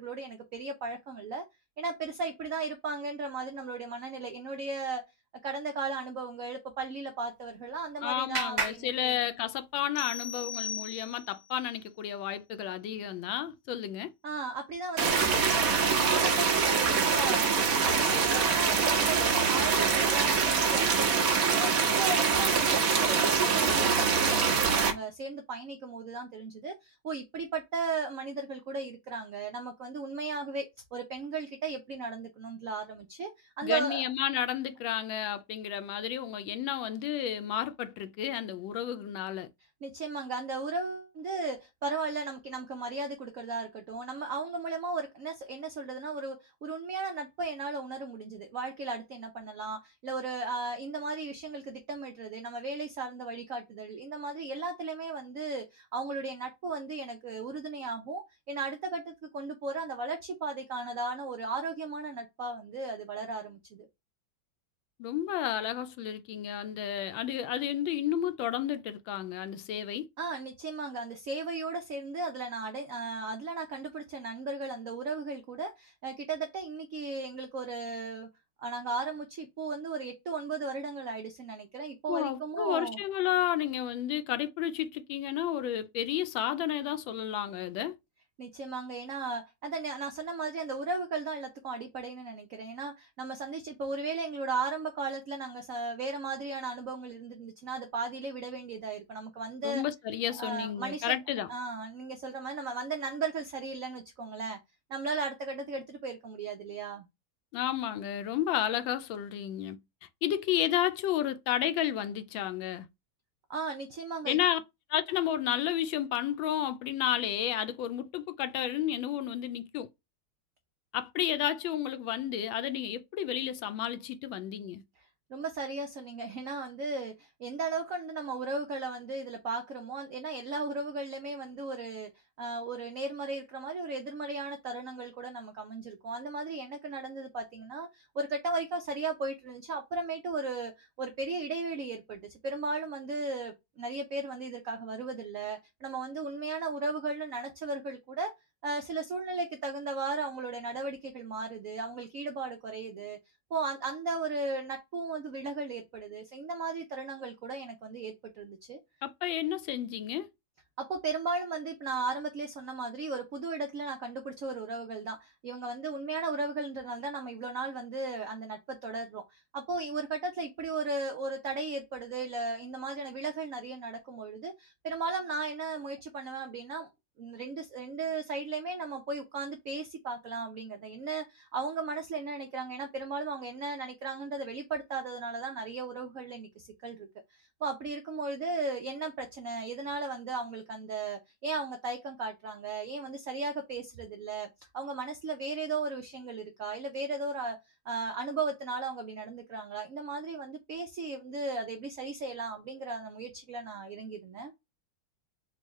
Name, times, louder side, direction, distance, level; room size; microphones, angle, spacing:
voice 1, 0.0-1.4 1.8-5.0 5.4-9.2 14.2-21.2 21.5-34.1 39.8-63.9 70.2-78.3 78.6-83.0 88.4-99.8 100.3-101.2 101.5-104.6 104.9-107.1 113.5-114.4 125.3-132.1 132.4-148.4 148.6-153.2 153.5-158.8 160.8-176.9 177.2-197.6 197.9-204.5, right 4 dB, 85° right, 0.7 m, -36 dB
Clapping, 7.2-9.9, right 3 dB, 20° right, 1.0 m, -38 dB
voice 2, 8.0-14.1 33.6-39.5 65.0-70.1 82.1-87.9 99.6-101.5 107.5-109.8 110.2-112.9 114.3-114.6 114.9-119.9 120.9-124.8 159.0-160.3, left 11 dB, 75° left, 1.3 m, -32 dB
sound 1, 10.0-11.5, left 7 dB, 60° left, 1.0 m, -38 dB
sound 2, 15.0-24.9, right 5 dB, 55° right, 1.2 m, -25 dB
4.5 x 2.3 x 2.9 m
omnidirectional pair, 2.2 m